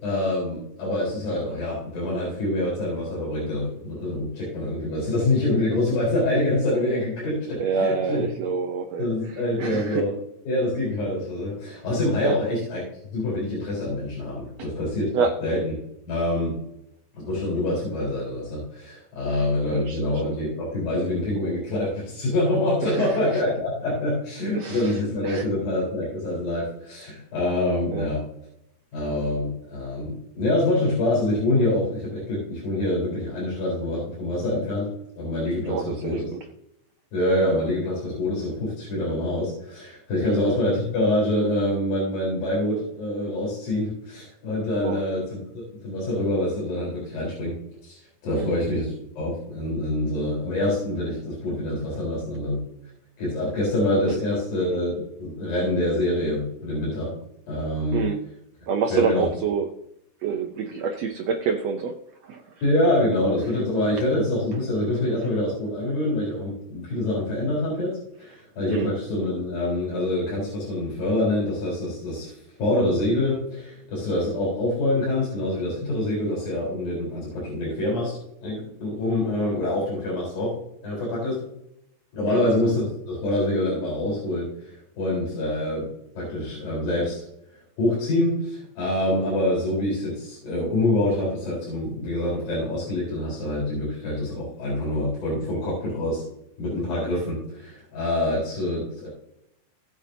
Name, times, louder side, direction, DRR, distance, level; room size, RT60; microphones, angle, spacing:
voice 1, 0.0-8.3 9.0-10.1 10.5-12.8 13.1-15.7 16.1-16.6 17.2-28.2 28.9-34.9 35.2-36.2 37.1-47.6 47.8-52.6 53.2-57.2 57.5-58.1 58.9-59.3 62.6-72.3 72.6-80.6 80.8-81.4 82.1-85.9 86.2-87.2 87.8-96.2 96.6-99.1, left 1 dB, 80° left, -6 dB, 5.9 m, -26 dB
voice 2, 7.6-10.1 12.2-12.4 14.6-14.7 15.1-15.4 19.7-20.3 22.8-23.5 24.5-25.5 27.9-28.1 35.7-36.4 40.2-40.4 44.8-45.0 48.3-48.6 57.9-58.2 58.7-59.7 60.2-62.0 62.2-62.5 68.7-68.9 82.3-82.5, right 5 dB, 80° right, 4 dB, 1.5 m, -27 dB
18.0 x 7.4 x 2.7 m, 0.77 s
omnidirectional pair, 4.0 m